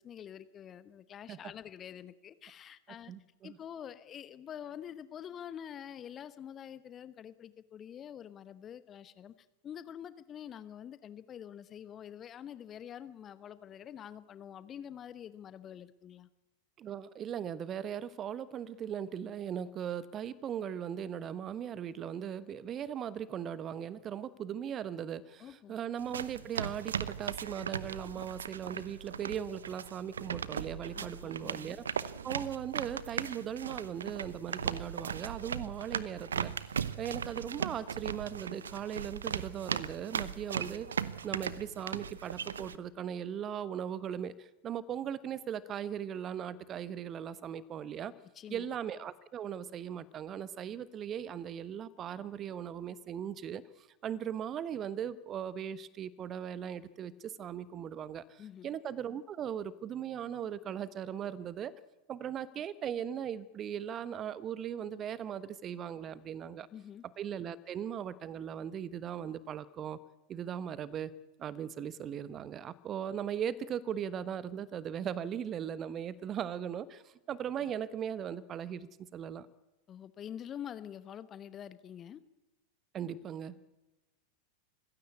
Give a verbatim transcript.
பிரச்சனைகள் இதுவரைக்கும் அந்த கிளாஷ் ஆனது கிடையாது எனக்கு. அ இப்போ இ இப்போ வந்து இது பொதுவான எல்லா சமுதாயத்தினரும் கடைப்பிடிக்கக்கூடிய ஒரு மரபு, கலாச்சாரம். உங்க குடும்பத்துக்குன்னே நாங்க வந்து கண்டிப்பா இது ஒண்ணு செய்வோம். இதுவே ஆனா இது வேற யாரும் ம ஃபாலோ பண்றது கிடையாது. நாங்க பண்ணுவோம். அப்படின்ற மாதிரி எதுவும் மரபுகள் இருக்குங்களா? அ இல்லங்க. அது வேற யாரும் ஃபாலோ பண்றது இல்லன்ட்டு இல்ல. எனக்கு தைப்பொங்கல் வந்து என்னோட மாமியார் வீட்ல வந்து வே வேற மாதிரி கொண்டாடுவாங்க. எனக்கு ரொம்ப புதுமையா இருந்தது. ஓஹோ! அ நம்ம வந்து எப்படி ஆடி, புரட்டாசி மாதங்கள் அமாவாசையில வந்து வீட்ல பெரியவங்களுக்கெல்லாம் சாமி கும்பிடுறோம் இல்லையா? வழிபாடு பண்ணுவோம் இல்லையா? அவங்க வந்து தை முதல் நாள் வந்து அந்த மாரி கொண்டாடுவாங்க. அதுவும் மாலை நேரத்தில. எனக்கு அது ரொம்ப ஆச்சரியமா இருந்தது. காலையிலேருந்து விரதம் இருந்து, மதியம் வந்து நம்ம எப்படி சாமிக்கு படைப்பு போடுறதுக்கான எல்லா உணவுகளுமே நம்ம பொங்கலுக்குன்னே சில காய்கறிகள்லாம் நாட்டு காய்கறிகள் எல்லாம் சமைப்போம் இல்லையா? நிச்சயமா. எல்லாமே அசைவ உணவு செய்ய மாட்டாங்க. ஆனா சைவத்திலேயே அந்த எல்லா பாரம்பரிய உணவுமே செஞ்சு, அன்று மாலை வந்து அ வேஷ்டி, புடவை எல்லாம் எடுத்து வச்சு சாமி கும்பிடுவாங்க. ம்ஹ்ம். எனக்கு அது ரொம்ப ஒரு புதுமையான ஒரு கலாச்சாரமா இருந்தது. அப்புறம் நான் கேட்டேன், "என்ன இப்படி எல்லா நா ஊர்லயும் வந்து வேற மாதிரி செய்வாங்களே?" அப்படின்னாங்க. ம்ஹ்ம். அப்ப "இல்ல, இல்ல தென் மாவட்டங்கள்ல வந்து இதுதான் வந்து பழக்கம். இதுதான் மரபு." அப்படின்னு சொல்லி சொல்லியிருந்தாங்க. அப்போ நம்ம ஏத்துக்கக்கூடியதா தான் இருந்தது. அது வேற வழி இல்லல்ல. நம்ம ஏத்து தான் ஆகணும். அப்புறமா எனக்குமே அது வந்து பழகிருச்சுன்னு சொல்லலாம். ஓஹோ! இப்ப இன்றிலும் அத நீங்க ஃபாலோ பண்ணிட்டு தான் இருக்கீங்க. கண்டிப்பாங்க.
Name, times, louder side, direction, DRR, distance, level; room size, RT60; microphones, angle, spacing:
voice 1, 0.0-3.1 3.4-9.3 9.6-16.3 25.4-25.8 30.9-31.8 48.4-48.7 58.4-58.7 66.7-67.0 79.9-82.2, left 9 dB, 25° left, 15 dB, 1.0 m, -46 dB
voice 2, 3.1-3.6 16.8-36.5 37.0-40.9 41.2-48.1 48.5-61.7 62.1-66.7 67.2-70.0 70.3-71.1 71.4-79.5 82.9-83.6, right 9 dB, 30° right, 18 dB, 1.1 m, -38 dB
sound 1, 26.0-42.8, right 7 dB, 70° right, 0.8 m, -38 dB
24.5 x 16.5 x 8.4 m, 1.1 s
figure-of-eight pair, 90°, 0 cm